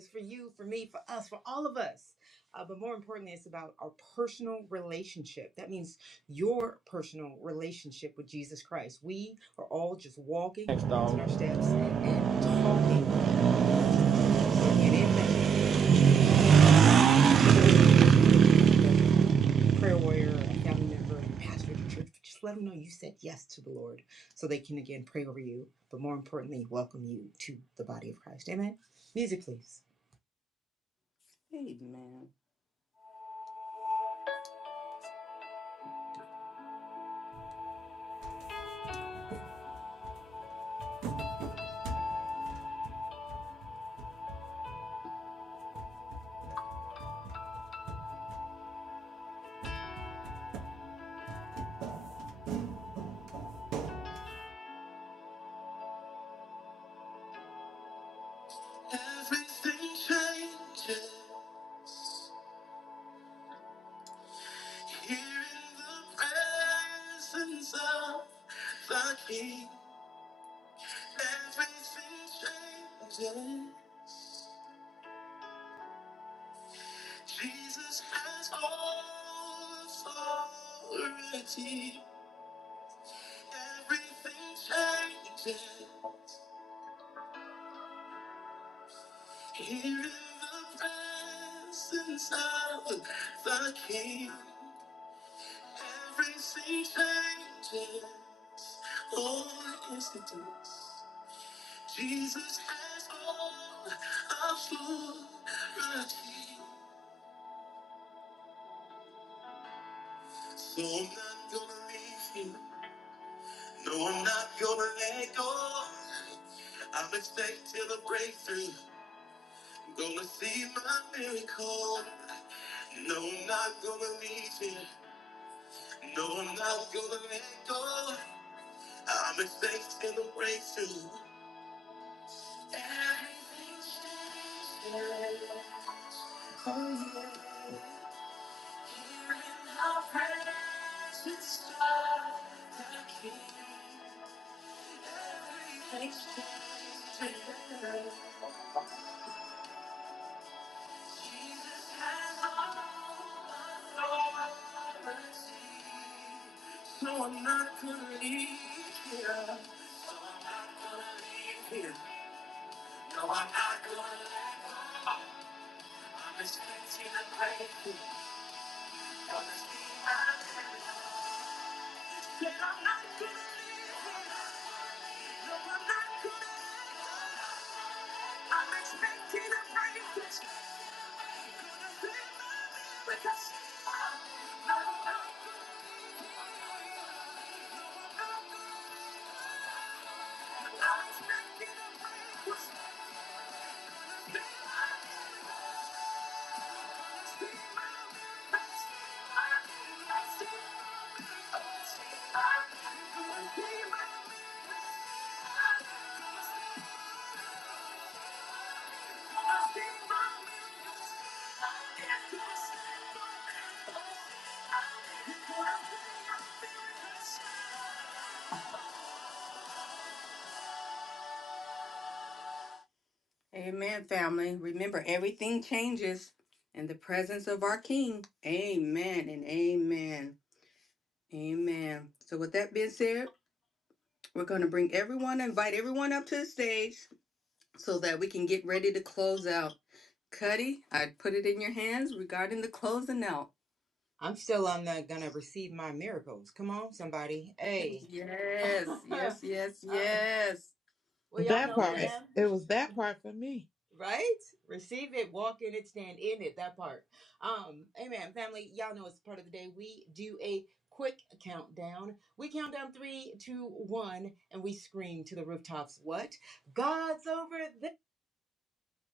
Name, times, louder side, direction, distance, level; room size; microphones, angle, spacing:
voice 1, 0.0-2.0 2.2-29.8 244.2-248.0 248.6-249.3 249.9-250.2 251.3-252.5 253.9-254.4 254.7-260.6 260.9-261.1 261.4-267.9, right 3 dB, 35° right, 1.0 m, -40 dB
sound 1, 10.7-22.0, right 7 dB, 60° right, 0.4 m, -23 dB
voice 2, 31.5-32.3 33.0-222.8 223.5-226.3 226.7-230.3 231.3-233.3 234.3-237.1 237.7-243.5 247.8-250.6 251.8-252.1, left 4 dB, 45° left, 0.9 m, -39 dB
FX Vent Foley, 37.3-37.9 38.2-45.2 45.6-48.9 49.6-54.5, right 4 dB, 90° right, 0.7 m, -44 dB
voice 3, 251.4-253.6, left 3 dB, 25° left, 0.5 m, -32 dB
3.4 x 2.3 x 3.0 m
cardioid pair, 90°, 0 cm